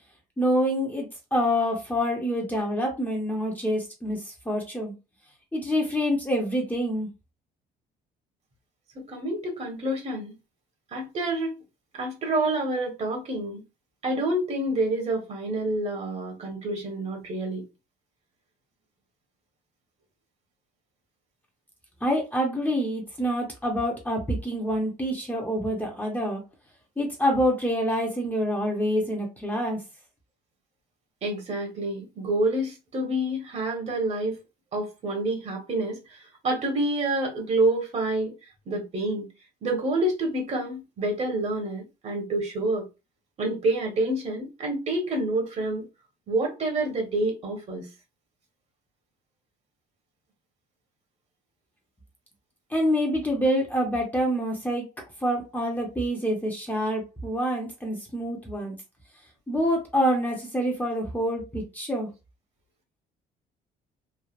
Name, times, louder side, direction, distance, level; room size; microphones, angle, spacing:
voice 1, 0.4-4.9 5.5-7.1 22.0-26.4 27.0-29.8 52.7-54.9 55.2-58.7 59.5-62.1, equal, 10° left, 0.9 m, -26 dB
voice 2, 8.9-10.3 10.9-11.5 11.9-13.6 14.0-17.6 31.2-34.4 34.7-36.2 36.4-38.3 38.7-39.3 39.6-42.8 43.4-45.9 46.3-47.9, right 2 dB, 40° right, 1.2 m, -28 dB
3.2 x 2.3 x 2.5 m
cardioid pair, 110°, 17 cm